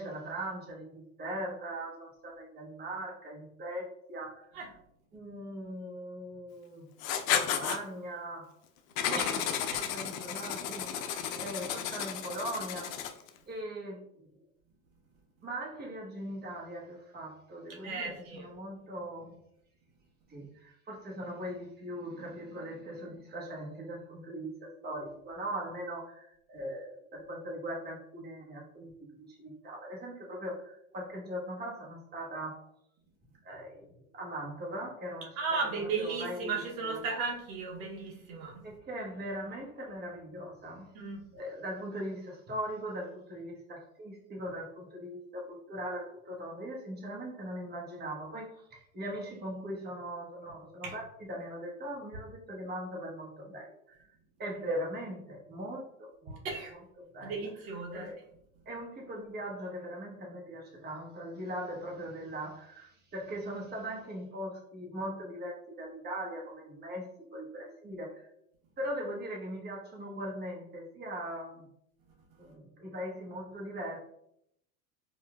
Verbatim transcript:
la Francia, l'Inghilterra, sono stata in Danimarca, in Svezia, in Spagna, in Polonia, e... ma anche i viaggi in Italia che ho fatto, devo dire eh, che sì. sono molto, sì, forse sono quelli più, tra virgolette, soddisfacenti dal punto di vista storico, no? Almeno eh, per quanto riguarda alcune, alcuni tipi di civiltà. Per esempio, proprio qualche giorno fa sono stata eh, a Mantova, che era una città Ah, che be- non avevo mai bellissima, ci sono visto stata anch'io, bellissima. e che è veramente meravigliosa Mm. eh, dal punto di vista storico, dal punto di vista artistico, dal punto di vista culturale a tutto tondo. Io sinceramente non immaginavo. Poi gli amici con cui sono, sono, sono partita mi hanno detto, "Ah, mi hanno detto che Mantova è molto bella. È veramente molto, molto, molto bella. Deliziosa, Eh, sì. è un tipo di viaggio che veramente a me piace tanto, al di là de- proprio della... perché sono stata anche in posti molto diversi dall'Italia, come il Messico, il Brasile, però devo dire che mi piacciono ugualmente sia mm, i paesi molto diversi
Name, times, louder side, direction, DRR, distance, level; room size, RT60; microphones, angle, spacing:
voice 1, 0.0-4.5 5.1-6.9 7.3-8.5 9.0-9.4 9.7-13.1 13.5-14.3 15.4-19.4 20.3-28.9 29.2-32.6 33.4-37.0 38.6-40.9 41.3-54.1 54.4-56.4 56.7-57.5 57.9-58.2 58.6-68.3 68.8-71.6 72.4-74.0, right 1 dB, 25° right, -2 dB, 1.0 m, -40 dB
Writing, 7.0-7.8 9.0-13.3, left 8 dB, 70° left, 0.5 m, -33 dB
voice 2, 17.8-18.5 35.4-38.6 40.9-41.3 50.8-50.9 56.3-56.7 57.2-58.1, right 4 dB, 75° right, 0 dB, 0.9 m, -35 dB
4.2 x 2.4 x 2.3 m, 0.75 s
hypercardioid pair, 90°, 41 cm